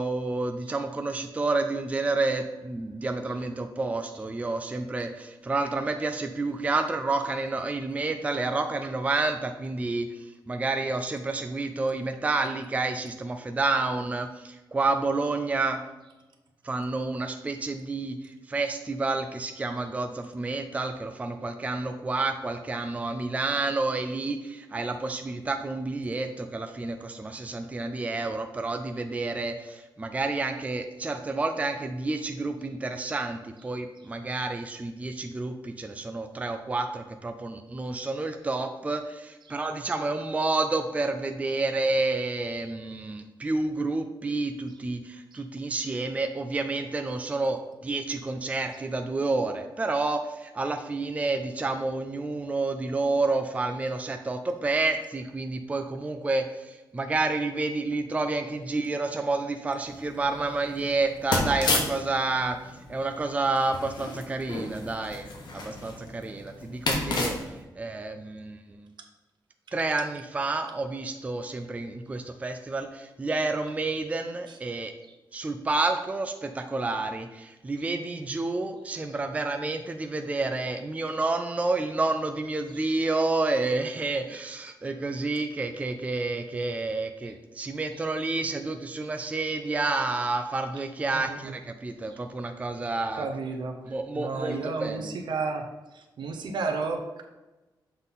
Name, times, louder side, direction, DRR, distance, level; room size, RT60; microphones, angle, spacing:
voice 1, 0.0-10.1 10.5-15.8 16.6-62.6 62.9-67.3 67.8-68.9 69.7-74.9 75.3-93.3 93.9-95.2, right 3 dB, 20° right, 6 dB, 0.4 m, -29 dB
sound 1, 59.8-67.6, left 2 dB, 70° left, 1.2 m, -33 dB
voice 2, 91.1-91.5 92.1-92.2 93.1-93.7 94.1-95.6 95.9-97.2, right 4 dB, 75° right, 4 dB, 0.9 m, -32 dB
7.2 x 3.8 x 4.0 m, 1.1 s
wide cardioid pair, 155°, 8 cm